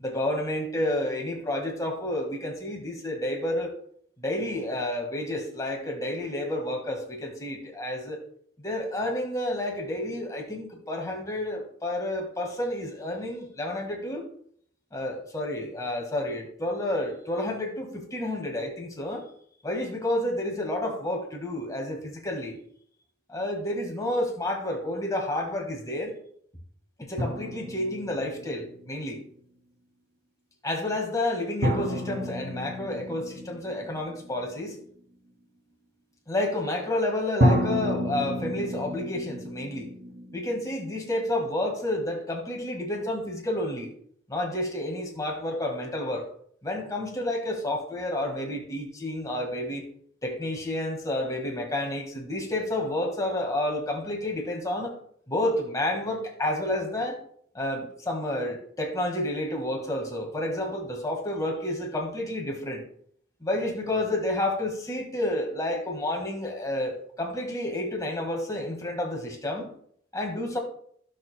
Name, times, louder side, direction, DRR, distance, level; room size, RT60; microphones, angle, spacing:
voice 1, 0.0-3.8 4.2-8.2 8.6-14.3 14.9-19.3 19.6-22.6 23.3-26.2 27.0-29.2 30.6-34.8 36.3-39.9 40.3-43.9 44.3-46.3 46.6-49.8 50.2-55.0 55.3-57.2 57.6-62.9 63.4-69.7 70.1-70.6, left 1 dB, 20° left, 1 dB, 1.7 m, -30 dB
sound 1, 27.2-29.0 31.6-34.5 37.4-41.2, equal, 85° right, 2.4 m, -30 dB
15.5 x 6.5 x 2.2 m, 0.63 s
head